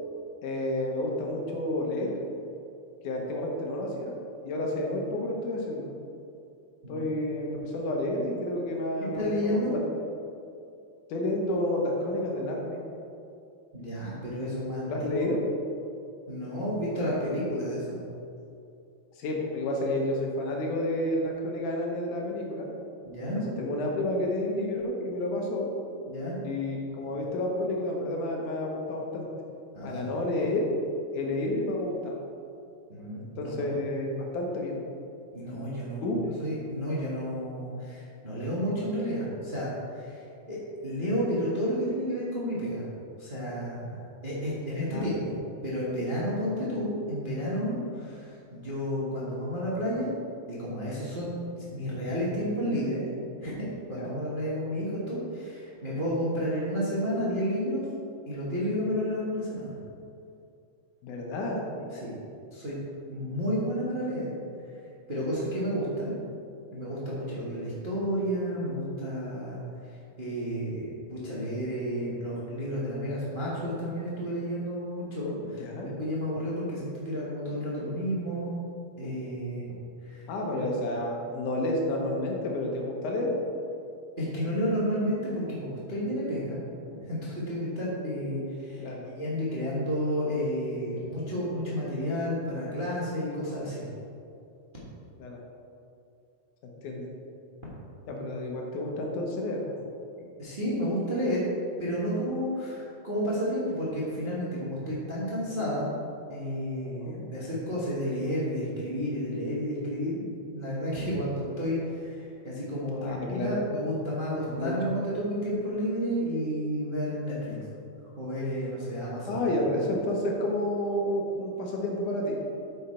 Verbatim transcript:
Eh, me gusta mucho leer, que antiguamente no lo hacía, y ahora hace muy poco lo estoy haciendo. Estoy empezando a leer y creo que me ¿Qué estás va, me va a leyendo? gustar. Estoy leyendo las crónicas de Narnia. Ya, pero eso más ¿Lo has leído? antiguo. No, he visto las películas de eso. Sí, pues, igual sé que yo soy fanático de las crónicas de Narnia de la película. ¿Ya? Entonces tengo una prima que tiene el libro y me lo pasó. ¿Ya? Y como he visto la película, en verdad me, ha me ha gustado bastante. Para Ah, no leer, he leído y me ha gustado. mm, no, Entonces, bastante bien. no, yo no, ¿Tú? yo soy, no, yo no, no leo mucho en realidad. O sea, eh, leo, pero todo lo que tiene que ver con mi pega. O sea, e- e- en este Ah, tiempo. Pero en verano, ponte tú, en verano, yo cuando vamos a la playa, y como a esos son mis reales tiempos libres, cuando ya. vamos a la playa con mi hijo, todo, me puedo comprar en una semana diez libros y los diez libros me los leo en una semana. ¿Verdad? Sí, soy muy buena para leer, pero cosas que me gustan. Me gusta mucho lo que es la historia, me gusta eh, pucha, leer eh, los libros de la Megan Maxwell también estuve leyendo mucho. Ya. Después ya me aburrió porque siento que era como todo el rato lo mismo. Eh, Ah, pero o sea, no lees normalmente, pero te gusta leer. es que no leo normalmente porque como estoy de pega, entonces tengo que estar eh, Claro. leyendo y creando eh, mucho, mucho material para clases y cosas así. Claro, se entiende. Ya, pero igual te gusta entonces leer, po. Sí, me gusta leer, pero no como, como pasatiempo, porque finalmente como estoy tan cansada eh, ¿Mm? de hacer cosas, de leer y de escribir y de leer y de escribir, la verdad que cuando estoy así como Ah, tranquila, claro, me gusta más es acostarme mucho. cuando tengo mi tiempo libre y ver Netflix o ver, eh, no sé, Ah, Amazon. ya, pero eso entonces es como un pasatiempo para ti.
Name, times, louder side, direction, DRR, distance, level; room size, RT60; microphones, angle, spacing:
voice 1, 0.4-2.1 3.0-4.2 4.4-5.9 6.9-9.8 11.1-12.8 14.9-15.4 19.2-22.7 23.6-25.7 26.4-29.3 29.8-30.7 31.1-32.2 33.4-34.8 36.0-36.2 44.9-45.1 53.9-54.1 61.0-61.6 75.4-75.9 80.3-83.4 88.8-89.1 95.2-95.4 96.8-97.1 98.1-99.9 106.9-107.3 113.0-113.6 114.4-114.8 119.3-122.4, left 1 dB, 75° left, 0 dB, 2.5 m, -30 dB
voice 2, 9.1-9.8 13.7-15.3 16.3-18.0 23.0-23.4 26.1-26.4 29.7-30.3 32.9-33.7 35.3-42.8 43.2-50.1 50.5-53.0 53.4-57.8 58.2-59.7 62.0-62.1 62.5-62.8 63.1-64.3 65.1-66.1 66.7-69.6 69.9-75.7 76.0-78.5 79.0-79.7 80.0-80.3 80.5-80.7 84.2-86.6 87.0-93.9 100.4-101.5 101.8-105.9 106.3-110.2 110.5-117.6 118.2-119.4, equal, 50° right, -8 dB, 0.6 m, -31 dB
9.0 x 5.7 x 4.3 m, 2.6 s
omnidirectional pair, 3.6 m